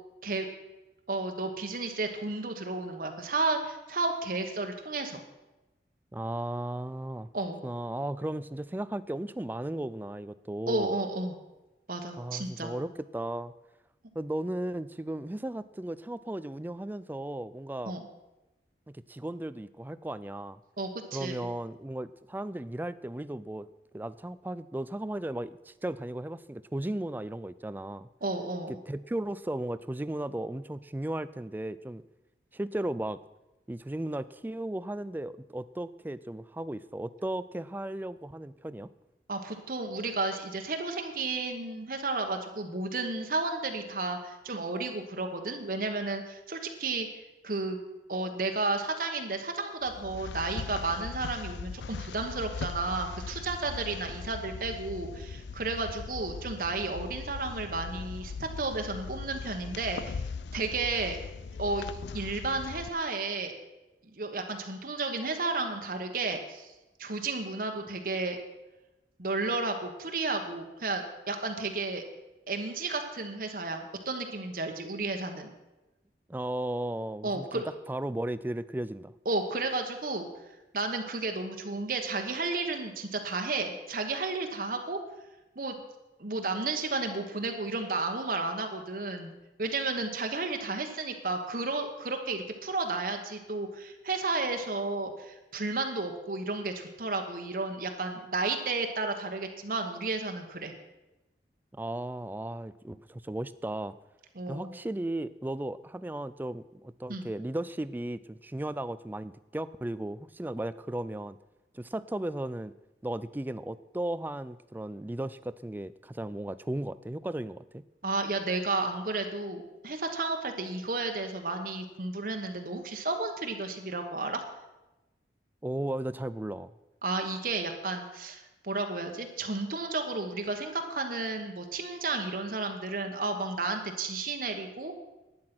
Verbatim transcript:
개, 어, 너 비즈니스에 돈도 들어오는 거야. 그 사업, 사업 계획서를 통해서. 아, 그렇구나. 어, 아, 그러면 진짜 생각할 게 엄청 많은 거구나, 어, 이것도. 어, 어. 맞아. 아, 진짜 진짜. 어렵겠다. 너는 지금 회사 같은 걸 창업하고 이제 운영하면서 뭔가 어, 이렇게 직원들도 있고 할 거 아니야. 어, 그치. 그러면 뭔가 사람들 일할 때 우리도 뭐 나도 창업하기 너 창업하기 전에 막 직장 다니고 해봤으니까 조직 문화 이런 거 있잖아. 어, 이렇게 어. 대표로서 뭔가 조직 문화도 엄청 중요할 텐데 좀 실제로 막 이 조직 문화 키우고 하는데 어떻게 좀 하고 있어? 어떻게 하려고 하는 편이야? 아, 보통 우리가 이제 새로 생긴 회사라 가지고 모든 사원들이 다 좀 어리고 그러거든? 왜냐면은 솔직히 그, 어, 내가 사장인데 사장보다 더 나이가 많은 사람이 오면 조금 부담스럽잖아. 그 투자자들이나 이사들 빼고. 그래가지고 좀 나이 어린 사람을 많이 스타트업에서는 뽑는 편인데 되게, 어, 일반 회사에 요- 약간 전통적인 회사랑은 다르게 조직 문화도 되게 널널하고 프리하고 그냥 약간 되게 엠지 같은 회사야. 어떤 느낌인지 알지? 우리 회사는. 어, 무슨 어, 느낌 딱 그, 바로 머리에 그려- 그려진다. 어, 그래가지고 나는 그게 너무 좋은 게 자기 할 일은 진짜 다 해. 자기 할 일 다 하고 뭐, 뭐 남는 시간에 뭐 보내고 이러면 나 아무 말 안 하거든. 왜냐면은 자기 할 일 다 했으니까 그러, 그렇게 이렇게 풀어놔야지 또 회사에서 불만도 없고 이런 게 좋더라고. 이런 약간 나이대에 따라 다르겠지만 우리 회사는 그래. 아, 아, 이거 진짜 멋있다. 어, 확실히 너도 하면 좀 어떻게 응, 리더십이 좀 중요하다고 좀 많이 느껴? 그리고 혹시나 만약 그러면 좀 스타트업에서는 너가 느끼기에는 어떠한 그런 리더십 같은 게 가장 뭔가 좋은 것 같아? 효과적인 것 같아? 아, 야, 내가 안 그래도 회사 창업할 때 이거에 대해서 많이 공부를 했는데 너 혹시 서번트 리더십이라고 알아? 오, 나 잘 몰라. 아, 이게 약간 뭐라고 해야지? 전통적으로 우리가 생각하는 뭐 팀장 이런 사람들은 아, 막 나한테 지시 내리고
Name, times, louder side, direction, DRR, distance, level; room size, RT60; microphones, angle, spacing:
voice 1, 1.1-5.2 7.3-7.6 10.7-11.3 11.9-12.7 17.8-18.0 20.8-21.4 28.2-28.8 39.3-47.8 48.1-60.2 60.5-61.2 61.6-61.9 62.1-63.5 64.1-66.7 67.0-68.4 69.2-72.0 72.5-75.5 77.2-77.7 79.2-80.3 80.7-85.0 85.6-85.8 86.2-89.3 89.6-100.7 104.3-104.7 107.1-107.3 118.0-124.4 127.0-134.9, right 3 dB, 50° right, 5 dB, 1.2 m, -32 dB
voice 2, 6.1-7.3 7.6-10.9 12.2-13.5 14.2-18.0 18.9-20.6 21.1-28.1 28.7-32.0 32.5-33.2 33.7-38.9 76.3-79.1 101.7-103.9 104.5-111.4 111.7-112.7 113.0-117.8 125.6-126.7, right 1 dB, 10° right, 15 dB, 0.3 m, -35 dB
sound 1, 49.8-62.9, left 5 dB, 85° left, 0.4 m, -40 dB
11.5 x 9.6 x 6.0 m, 1.0 s
head